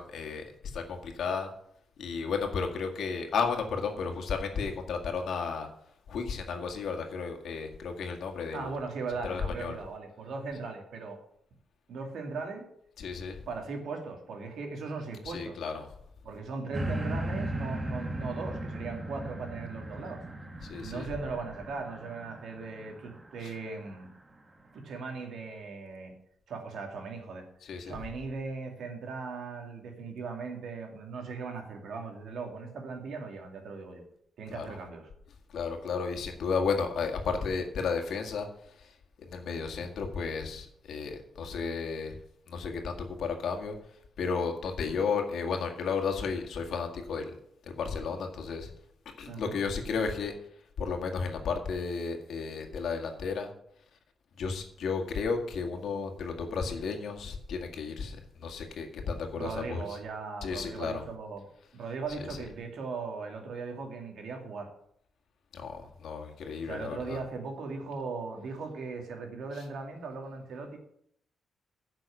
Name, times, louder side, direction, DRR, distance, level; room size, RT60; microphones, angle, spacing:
voice 1, 0.0-1.5 2.0-5.7 6.1-8.7 9.2-9.8 13.0-13.4 15.3-15.9 20.6-21.1 27.6-27.9 34.5-34.7 35.5-42.2 42.5-43.8 44.2-47.4 47.7-48.7 49.2-50.3 50.8-53.5 54.4-59.8 60.4-61.0 62.3-62.4 65.5-67.2, left 5 dB, 75° left, 3 dB, 2.0 m, -33 dB
voice 2, 8.5-11.2 11.9-12.7 13.5-15.6 16.2-20.2 20.8-24.1 24.7-26.1 26.5-27.5 27.8-34.0 34.4-35.1 49.3-49.6 59.4-61.5 61.7-64.7 66.6-70.8, right 4 dB, 75° right, 3 dB, 2.3 m, -38 dB
sound 1, 16.7-24.1 24.7-24.8, right 1 dB, 25° right, 1.2 m, -37 dB
10.5 x 6.1 x 7.2 m, 0.69 s
wide cardioid pair, 130°, 0 cm